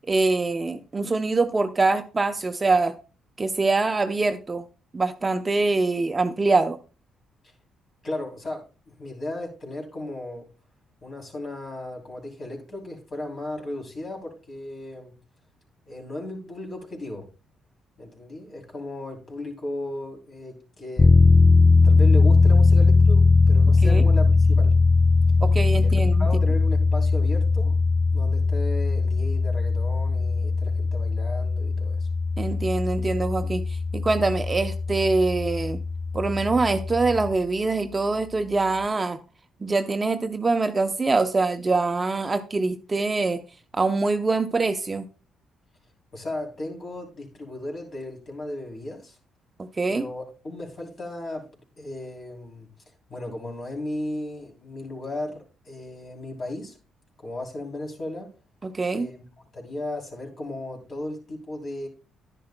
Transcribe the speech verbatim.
eh, un sonido por cada espacio, o sea, que sea abierto, bastante eh, ampliado. Claro, o sea, mi idea es tener como una zona, como te dije, electro que fuera más reducida porque eh, no es mi público objetivo, ¿me entendí? Es como el público eh, que tal vez le guste la música electro, pero no Ok, sea como la principal. ok, Y por otro entiendo. lado, tener un espacio abierto donde esté el D J de reggaetón y esté la gente bailando y todo eso. Entiendo, entiendo, Joaquín. Y cuéntame, este, por lo menos a esto de las bebidas y todo esto, ya, ya tienes este tipo de mercancía, o sea, ya adquiriste a un muy buen precio, O sea, tengo distribuidores del tema de bebidas, ¿ok? pero aún me falta, eh, bueno, como no es mi, mi lugar, eh, mi país, como va a ser en Venezuela, ¿Ok? eh, me gustaría saber como todo el tipo de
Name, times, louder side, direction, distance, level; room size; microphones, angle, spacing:
voice 1, 0.1-3.0 3.4-4.6 4.9-6.8 23.8-24.0 25.4-26.3 32.4-35.8 36.1-39.2 39.6-43.4 43.7-45.1 49.6-50.1 58.6-59.1, right 3 dB, 25° right, 0.7 m, -24 dB
voice 2, 8.0-10.5 11.0-15.1 15.9-17.3 18.0-21.1 21.8-24.7 25.8-27.7 28.1-32.1 46.1-49.2 49.9-51.5 51.8-56.8 57.2-58.3 58.9-59.2 59.5-61.9, left 1 dB, 40° left, 3.2 m, -35 dB
sound 1, 21.0-37.3, left 3 dB, 20° left, 0.5 m, -20 dB
11.0 x 10.0 x 2.2 m
cardioid pair, 90°, 0 cm